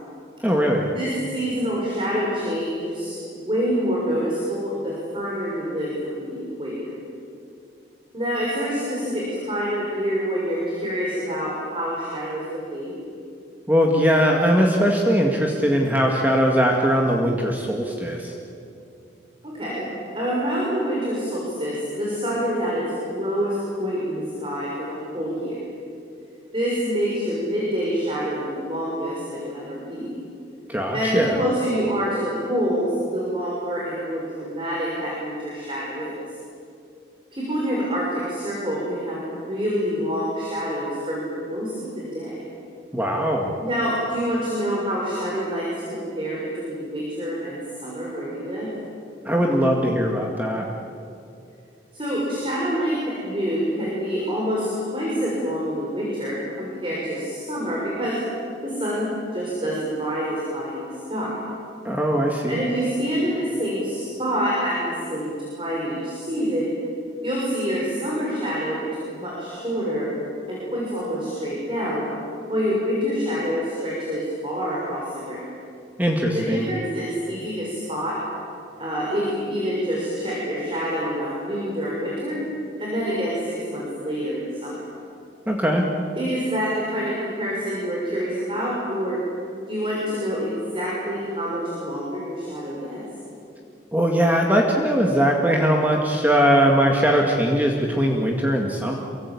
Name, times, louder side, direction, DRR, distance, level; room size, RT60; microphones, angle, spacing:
voice 1, 0.4-0.9 13.7-18.3 30.7-31.4 42.9-43.5 49.3-50.7 61.8-62.6 76.0-76.7 85.5-85.8 93.9-98.9, equal, 10° right, 0 dB, 2.0 m, -20 dB
voice 2, 0.9-6.8 8.1-12.9 19.4-25.6 26.5-30.1 30.9-36.1 37.3-42.4 43.6-48.7 51.9-54.7 54.9-58.2 58.6-61.4 62.5-66.7 67.2-70.1 70.5-72.0 72.5-75.5 76.3-78.2 78.8-82.4 82.8-84.8 86.1-89.2 89.7-93.0, equal, 30° right, -5 dB, 6.3 m, -27 dB
27.5 x 23.5 x 8.7 m, 2.5 s
head